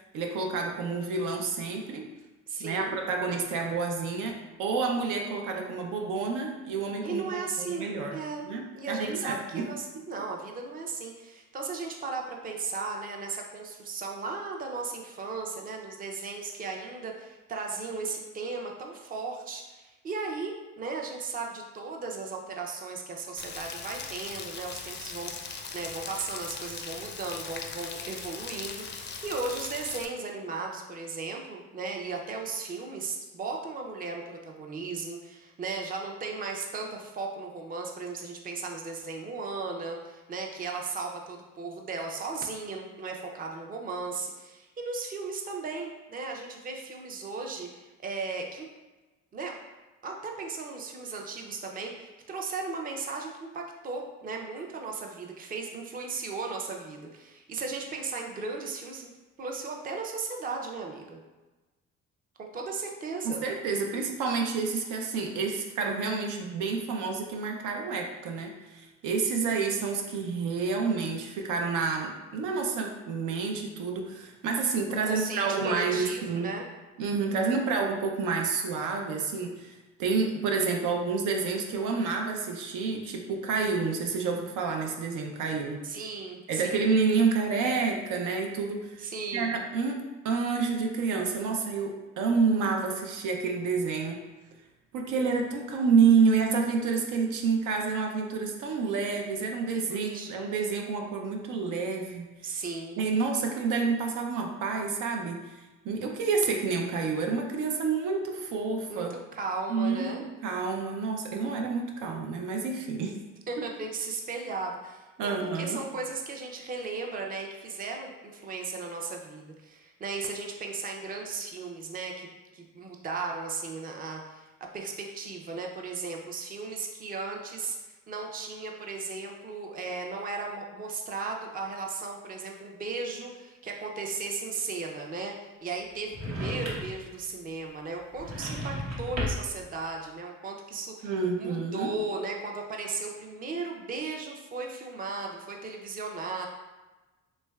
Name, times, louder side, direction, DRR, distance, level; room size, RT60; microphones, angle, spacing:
voice 1, 0.1-2.1 2.6-8.2 8.4-9.7 63.4-76.5 77.0-79.7 80.0-85.8 86.5-89.0 89.3-94.2 94.9-102.3 103.0-105.5 105.8-109.1 109.7-113.2 115.2-115.8 141.0-141.9, right 4 dB, 85° right, 2 dB, 0.5 m, -29 dB
voice 2, 2.5-3.0 7.0-8.5 8.7-48.7 49.3-49.5 50.0-59.1 59.4-61.2 62.4-63.4 75.1-76.7 85.8-86.9 89.0-89.6 99.7-100.3 102.4-103.1 108.9-110.2 113.5-122.3 122.5-124.5 124.7-135.3 135.6-141.1 141.4-146.5, right 4 dB, 30° right, 1 dB, 0.4 m, -36 dB
Rain, 23.4-30.1, left 5 dB, 35° left, 0.4 m, -39 dB
sound 1, 136.1-137.0 138.1-139.6, left 1 dB, 65° right, 0.9 m, -34 dB
3.2 x 3.1 x 2.2 m, 1.2 s
cardioid pair, 90°, 30 cm